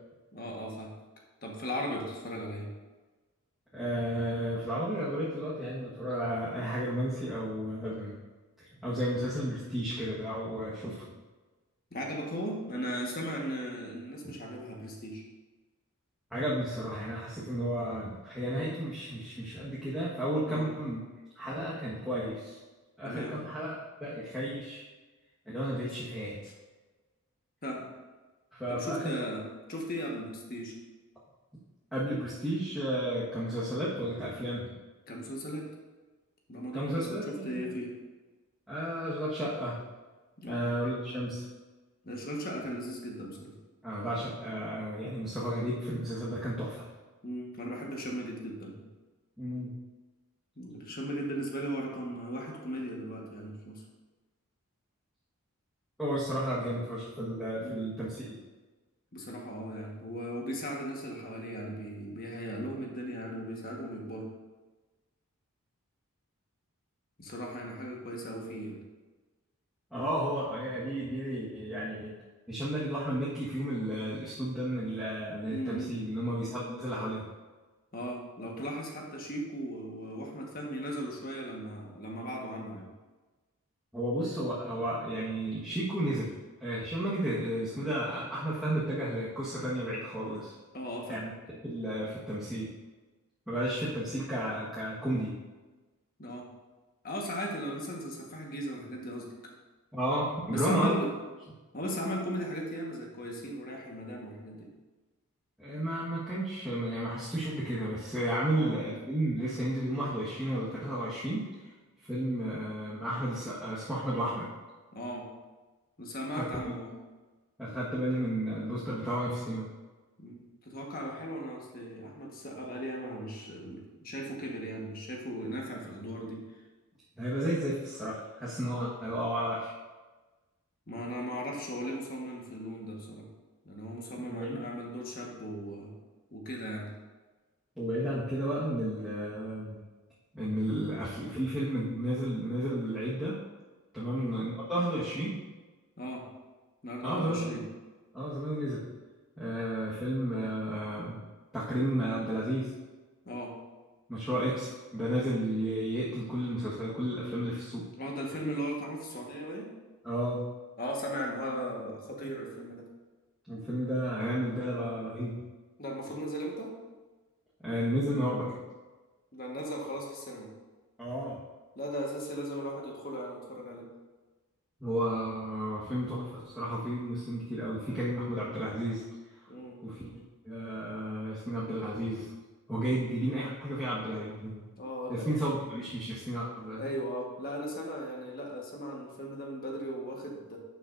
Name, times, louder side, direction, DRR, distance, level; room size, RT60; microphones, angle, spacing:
voice 1, 0.3-0.9 1.4-2.7 11.9-15.2 20.4-20.7 23.0-23.4 26.4-26.5 27.6-27.9 28.7-30.7 35.1-35.7 36.5-37.9 40.4-40.7 42.0-43.5 47.2-48.8 50.6-53.8 57.6-57.8 59.1-64.3 67.2-68.8 75.5-75.9 77.9-82.9 90.7-91.3 96.2-96.5 97.0-99.3 100.5-101.1 101.7-104.7 108.5-108.8 114.9-115.3 116.0-116.9 120.2-126.4 130.9-133.3 133.6-135.9 136.3-136.9 144.1-144.4 146.0-146.2 146.8-147.6 153.2-153.5 158.0-159.7 160.8-162.8 165.8-166.7 169.3-170.5 171.7-173.9 179.5-179.8 184.8-185.4 186.7-190.6, equal, 40° left, -1 dB, 1.4 m, -37 dB
voice 2, 3.7-8.1 8.8-10.9 16.3-21.0 21.3-22.6 23.0-24.8 25.5-26.4 28.5-29.0 31.9-34.7 36.7-37.7 38.7-39.8 40.5-41.4 43.8-46.8 49.4-49.7 56.0-58.4 69.9-72.1 72.5-77.3 83.9-86.3 86.6-90.6 91.1-91.3 91.6-92.7 93.5-95.3 99.9-100.9 105.6-111.7 112.0-114.5 116.3-116.7 117.6-119.7 127.2-129.7 134.2-134.6 137.8-139.8 140.3-143.4 143.9-145.4 147.0-147.6 148.1-148.8 149.4-151.2 151.5-152.7 154.1-157.9 160.0-160.4 163.5-165.4 167.6-168.5 171.0-171.4 174.8-179.0 179.8-180.1 180.4-182.3 182.7-184.6 185.1-186.9, right 1 dB, ahead, -11 dB, 1.5 m, -33 dB
11.0 x 6.9 x 2.6 m, 1.2 s
head